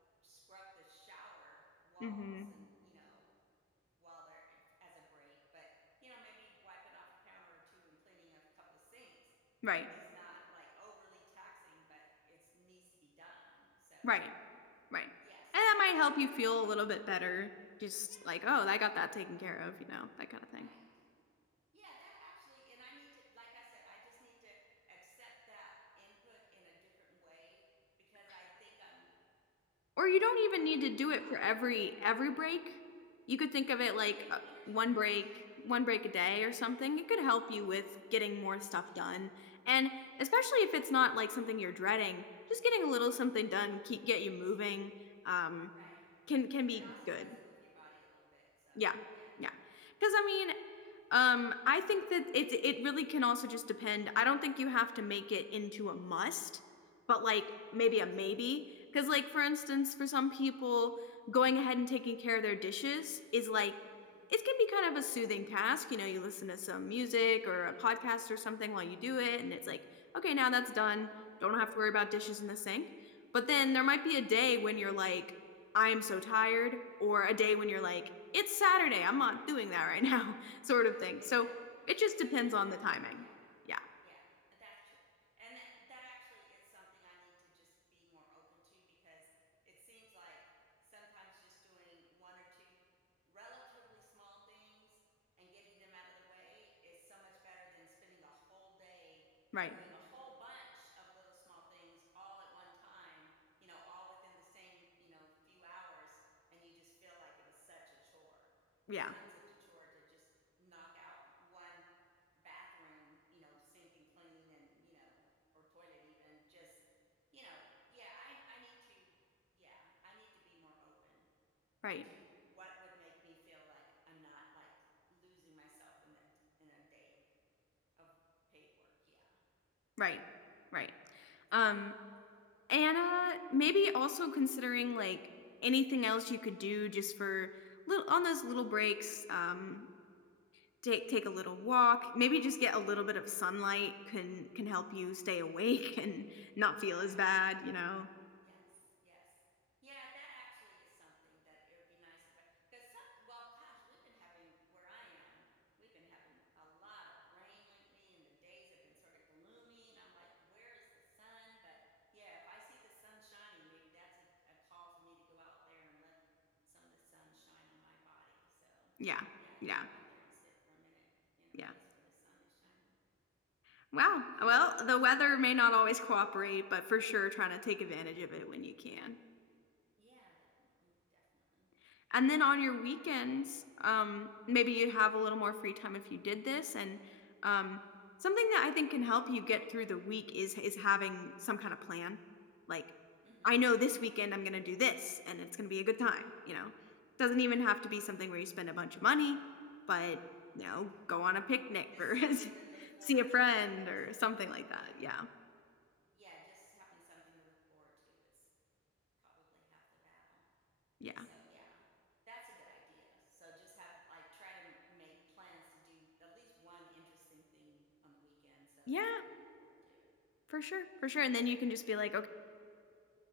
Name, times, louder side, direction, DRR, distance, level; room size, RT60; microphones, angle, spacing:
voice 1, 0.2-3.3 4.0-5.7 6.0-9.2 9.9-14.2 15.2-16.6 18.0-18.5 20.5-20.8 21.7-24.6 24.9-27.6 28.1-29.1 30.5-30.7 31.1-31.5 33.8-35.5 36.2-36.5 37.4-37.6 38.8-39.0 40.1-40.4 45.7-46.0 46.6-48.8 49.1-49.5 57.8-58.0 64.0-64.3 66.8-67.1 68.3-68.5 72.1-72.3 73.8-74.0 80.8-81.5 82.2-83.5 84.0-89.2 89.6-90.4 90.9-92.9 93.3-94.9 95.4-99.2 99.6-103.3 103.6-106.2 106.5-108.4 108.9-110.3 110.6-111.8 112.4-115.2 115.5-116.7 117.3-119.1 119.5-121.3 122.0-124.7 125.1-126.3 126.6-127.2 128.0-128.2 128.5-129.4 131.3-131.4 144.7-145.2 146.9-147.6 148.4-148.6 149.0-149.3 149.8-152.4 152.7-155.5 155.8-160.8 161.2-161.8 162.1-166.1 166.7-168.9 169.4-171.0 171.4-172.9 174.2-174.7 180.0-181.7 182.9-183.3 184.6-184.8 193.2-193.6 196.1-196.3 197.2-197.4 200.6-200.8 201.9-203.6 204.8-205.1 206.1-208.3 209.2-210.4 211.2-211.8 212.3-220.0 221.0-221.1, right 2 dB, 35° right, -1 dB, 0.8 m, -61 dB
voice 2, 2.0-2.5 9.6-9.9 14.0-14.3 14.9-15.1 15.5-17.5 17.8-20.7 30.0-32.7 33.3-34.4 34.7-35.3 35.6-37.8 38.1-39.3 39.7-42.2 42.5-44.9 45.2-45.7 46.3-46.8 47.1-47.3 48.8-49.0 49.4-50.6 51.1-56.5 57.1-57.5 57.7-58.6 58.9-61.0 61.3-63.8 64.3-69.8 70.1-71.1 71.4-72.9 73.3-75.3 75.7-81.5 81.9-83.2 83.7-83.8 99.5-99.8 108.9-109.1 121.8-122.1 130.0-130.2 130.7-131.2 131.5-131.9 132.7-135.2 135.6-137.5 137.9-139.9 140.8-148.1 169.0-169.3 169.6-169.9 171.5-171.7 173.9-179.2 182.1-187.0 187.4-187.8 188.2-192.2 192.7-192.8 193.4-196.7 197.2-199.4 199.9-200.2 200.5-202.4 203.1-205.3 211.0-211.3 218.9-219.2 220.5-222.3, left 7 dB, 75° left, 15 dB, 0.4 m, -33 dB
11.5 x 8.7 x 5.1 m, 2.3 s
head